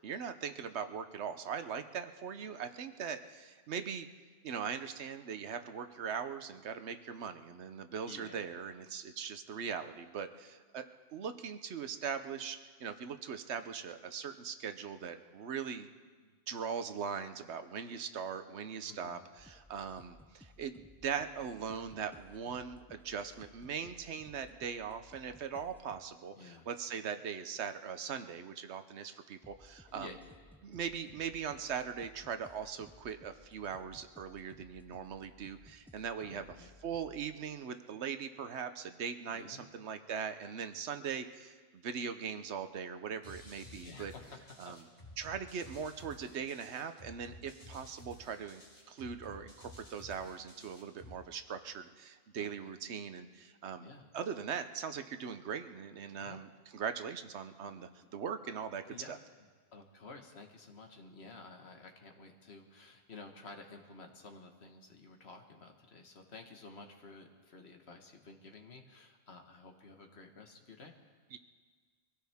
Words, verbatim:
You're not thinking about work at all. So I like that for you. I think that maybe, you know, I understand that you have to work your hours and got to make your money and then the bills are Yeah. there and it's it's just the reality. But uh, looking to establish, you know, if you look to establish a, a certain schedule that really draws lines about when you start, when you stop. Mhm. Um, it that alone, that one adjustment, maintain that day off, and if at all possible, Yeah. let's say that day is Saturday, uh, Sunday, which it often is for people. Um, Yeah. maybe maybe on Saturday, try to also quit a few hours earlier than you normally do, and that way you have a Okay. full evening with the lady, perhaps a date night, Yeah. something like that, and then Sunday, video games all day or whatever it may be. But Yeah. um, try to get more towards a day and a half, and then if possible try to include or incorporate those hours into a little bit more of a structured daily Okay. routine. And um, Yeah. other than that, it sounds like you're doing great, and, and Well, um, congratulations on on the, the work and all that good yeah. stuff. Of course. Thank you so much. And yeah, I, I I can't wait to, you know, try to implement some of the things that you were talking about today. So thank you so much for for the advice you've been giving me. Uh, I hope you have a great rest of your day.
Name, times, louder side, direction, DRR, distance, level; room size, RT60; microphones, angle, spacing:
voice 1, 0.0-4.1 4.4-10.8 11.1-15.9 16.5-30.2 30.6-44.1 44.6-44.8 45.2-48.6 48.9-53.9 54.1-58.8 59.1-59.2 71.3-71.4, right 7 dB, 85° right, 9 dB, 1.1 m, -40 dB
voice 2, 8.1-8.6 18.9-19.2 26.4-26.7 29.9-30.2 36.2-36.7 39.3-39.6 43.7-44.8 52.4-52.5 53.8-54.1 56.2-56.4 57.7-57.8 58.9-59.2 59.7-70.9, left 3 dB, 70° left, 4 dB, 1.7 m, -52 dB
sound 1, 19.4-26.0 29.4-37.3, left 1 dB, 5° left, 0.3 m, -60 dB
sound 2, 43.2-51.2, left 1 dB, 90° left, 4.5 m, -53 dB
24.0 x 16.0 x 3.6 m, 1.5 s
omnidirectional pair, 1.1 m